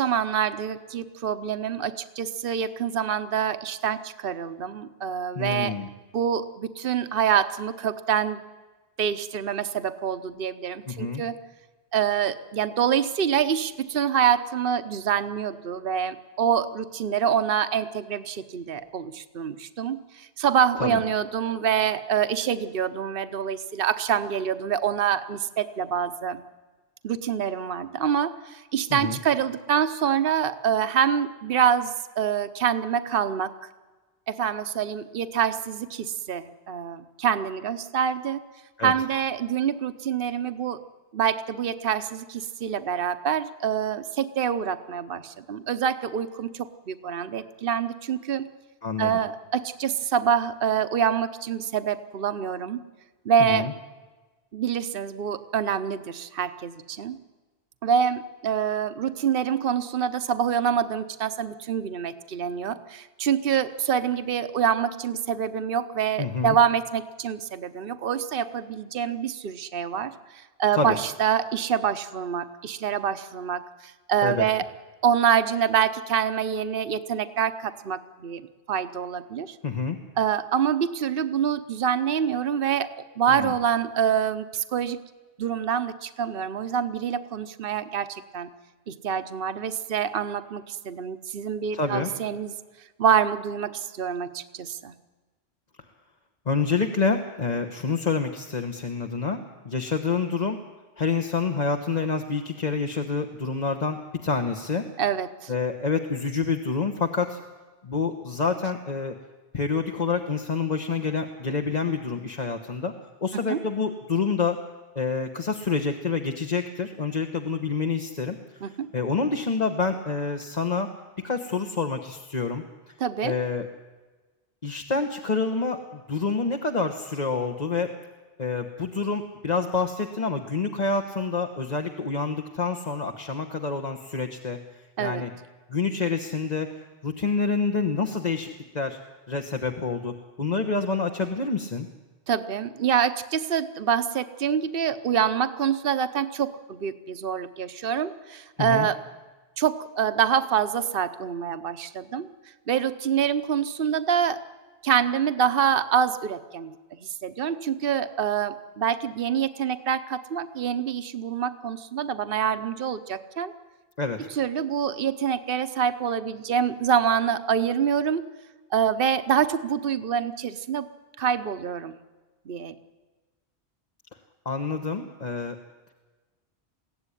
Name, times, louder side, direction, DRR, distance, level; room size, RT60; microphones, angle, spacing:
voice 1, 0.0-5.7 6.1-8.4 9.0-11.4 11.9-26.4 27.0-33.5 34.3-38.4 38.8-40.8 41.1-48.5 49.0-52.8 53.2-53.7 54.5-57.2 57.8-70.1 70.6-74.7 75.0-78.4 78.7-79.5 80.2-82.9 83.2-85.0 85.4-88.5 88.9-92.6 93.0-94.9 105.0-105.5 113.5-113.6 118.6-118.9 123.0-123.3 135.0-135.2 142.3-149.0 149.6-152.3 152.7-154.4 154.8-156.7 157.0-163.5 164.3-168.2 168.7-170.9 171.2-171.9 172.5-172.7, right 8 dB, 60° right, 11 dB, 1.1 m, -26 dB
voice 2, 5.4-5.9 10.9-11.2 20.8-21.0 28.9-29.2 38.8-38.9 48.8-49.1 53.4-53.7 66.2-66.6 70.7-71.0 74.2-74.5 79.6-80.0 83.3-83.5 91.7-92.1 96.5-100.6 101.0-104.9 105.5-107.4 107.8-109.1 109.5-112.9 113.2-114.6 114.9-120.9 121.2-122.9 123.2-123.7 124.6-127.9 128.4-134.6 135.0-135.3 135.7-136.7 137.0-138.5 138.7-139.0 139.3-141.9 148.6-148.9 164.0-164.2 174.4-175.6, left 4 dB, 40° left, 5 dB, 1.3 m, -27 dB
22.5 x 16.0 x 9.9 m, 1.3 s
omnidirectional pair, 1.1 m